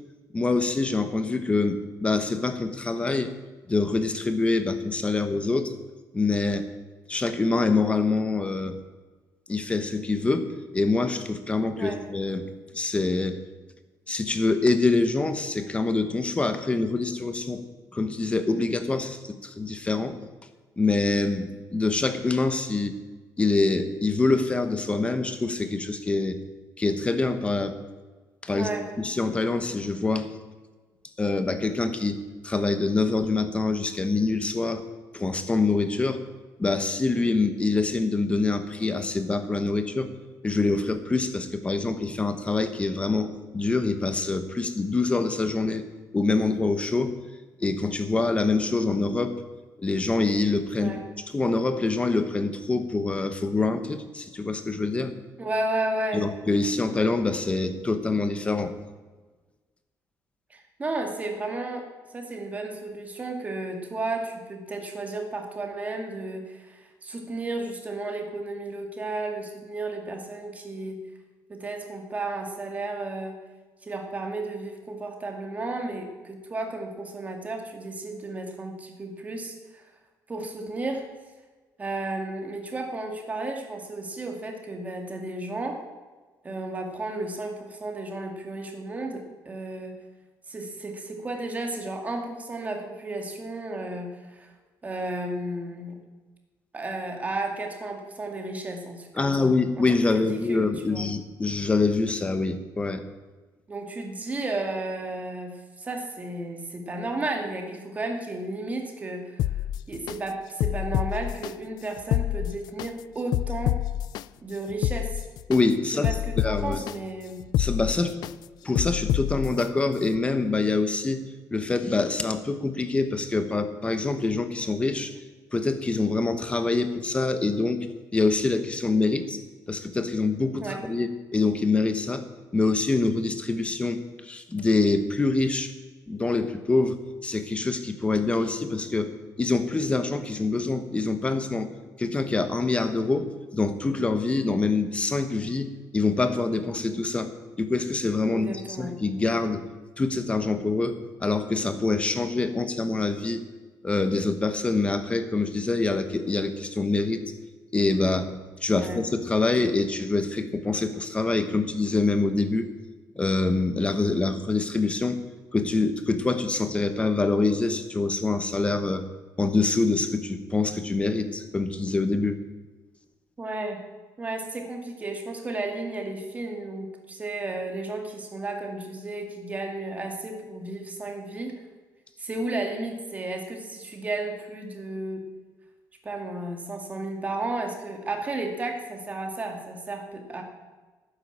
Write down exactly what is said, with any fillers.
Moi aussi, j'ai un point de vue que, bah, c'est pas ton travail de redistribuer, bah, ton salaire aux autres, mais chaque humain est moralement, heu, il fait ce qu'il veut et moi, je trouve clairement que Ouais. c'est c'est si tu veux aider les gens, c'est clairement de ton choix. Après, une redistribution, comme tu disais, obligatoire, ça c'est peut-être différent, mais de chaque humain, si il est, il veut le faire de soi-même, je trouve que c'est quelque chose qui est, qui est très bien. Par, par exemple, Ouais. ici en Thaïlande, si je vois euh, bah, quelqu'un qui travaille de neuf heures du matin jusqu'à minuit le soir pour un stand de nourriture, bah, si lui, il il essaie de me donner un prix assez bas pour la nourriture, je vais lui offrir plus parce que, par exemple, il fait un travail qui est vraiment dur, il passe plus de douze heures de sa journée au même endroit au chaud. Et quand tu vois la même chose en Europe, les gens, ils le prennent. Ouais. Je trouve en Europe, les gens, ils le prennent trop pour euh, for granted, si tu vois ce que je veux dire. Ouais, ouais, ouais. Alors que ici en Thaïlande, bah, c'est totalement différent. Non, c'est vraiment, ça c'est une bonne solution que toi, tu peux peut-être choisir par toi-même de soutenir justement l'économie locale, de soutenir les personnes qui peut-être n'ont pas un salaire euh, qui leur permet de vivre confortablement, mais que toi, comme consommateur, tu décides de mettre un petit peu plus pour soutenir. Euh, mais tu vois, pendant que tu parlais, je pensais aussi au fait que bah, tu as des gens, euh, on va prendre le cinq pour cent des gens les plus riches au monde. euh, c'est c'est- c'est quoi déjà? C'est genre un pour cent de la population euh, euh, euh, à quatre-vingts pour cent des richesses, un truc comme Ah ça. oui, Un oui, truc j'avais vu, ridicule, tu euh, vois. j- j'avais vu ça, oui, ouais. Donc tu te dis, euh, ça c'est c'est pas normal. Il y a- il faut quand même qu'il y ait une limite que c'est pas, c'est pas normal qu'une personne peut détenir autant de richesses. Oui, Je sais ça, pas ce que c'est tu en clair, ouais. penses, mais Ça, bah, ça, je- pour ça, je suis totalement d'accord. Et même, bah, il y a aussi le fait, bah, c'est un peu compliqué parce que, par, par exemple, les gens qui sont riches, peut-être qu'ils ont vraiment travaillé pour ça. Et donc, il y a aussi la question de mérite parce que peut-être ils ont beaucoup ouais, travaillé et donc ils méritent ça. Mais aussi une redistribution des plus riches dans les plus pauvres, c'est quelque chose qui pourrait être bien aussi parce que ils ont plus d'argent qu'ils ont besoin. Ils ont pas nécessairement quelqu'un qui a un milliard d'euros dans toute leur vie, dans même cinq vies, ils vont pas pouvoir dépenser tout ça. Du coup, est-ce que c'est vraiment nécessaire exactement. qu'ils gardent tout cet argent pour eux, alors que ça pourrait changer entièrement la vie euh, des autres personnes? Mais après, comme je disais, il y a la, il y a la question de mérite. Et bah, tu as fait ce Ouais, travail et tu veux être récompensé pour ce travail. Et comme tu disais même au début, euh, la, la redistribution, que, tu, que toi, tu ne te sentirais pas valorisé si tu reçois un salaire euh, en dessous de ce que tu penses que tu mérites, comme tu disais au début. ouais, ouais, c'est compliqué. Je pense que la ligne, elle est fine. Donc, tu sais, euh, les gens qui sont là, comme tu disais, qui gagnent assez pour vivre cinq vies, c'est où la limite? C'est est-ce que si tu gagnes plus de, je sais pas moi, cinq cent mille par an, est-ce que... Après, les taxes, ça sert à ça. Ça sert peut- à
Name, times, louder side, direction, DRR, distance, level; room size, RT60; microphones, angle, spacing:
voice 1, 0.3-3.3 3.7-5.7 6.1-6.7 7.1-8.8 9.5-10.5 10.7-13.4 14.1-17.6 17.9-20.2 20.8-23.0 23.4-26.4 26.8-27.8 28.4-28.7 29.0-30.3 31.2-32.2 32.4-34.8 35.1-36.2 36.6-40.1 40.4-45.8 46.1-47.2 47.6-49.3 49.8-51.0 51.3-55.1 56.1-58.7 99.1-103.0 115.5-116.1 116.4-116.8 117.6-118.1 118.6-121.2 121.5-125.1 125.5-127.9 128.1-129.4 129.7-132.2 132.5-135.7 136.1-139.1 139.4-141.7 142.0-147.3 147.6-149.7 150.0-153.4 153.8-157.2 157.7-162.7 163.2-165.2 165.5-169.0 169.4-172.4, left 3 dB, 15° left, 9 dB, 1.1 m, -25 dB
voice 2, 28.5-28.9 50.7-51.0 55.4-56.3 60.5-71.0 71.5-73.3 73.8-79.9 80.3-81.1 81.8-85.8 86.4-90.0 90.5-94.5 94.8-96.0 96.7-99.5 99.8-101.1 103.7-109.4 109.9-113.8 114.4-115.2 115.8-117.4 130.6-130.8 146.9-147.0 148.3-149.0 158.7-159.0 173.4-173.8 174.2-181.6 182.2-185.3 186.0-190.4, right 2 dB, 20° right, 3 dB, 2.2 m, -33 dB
sound 1, 109.4-110.2 110.6-111.5 112.0-112.9 113.3-114.2 114.7-115.6 116.0-116.9 117.4-118.3 118.8-119.7 120.1-120.2, left 13 dB, 75° left, 0.3 m, -27 dB
12.0 x 9.6 x 7.5 m, 1.3 s
cardioid pair, 150°, 7 cm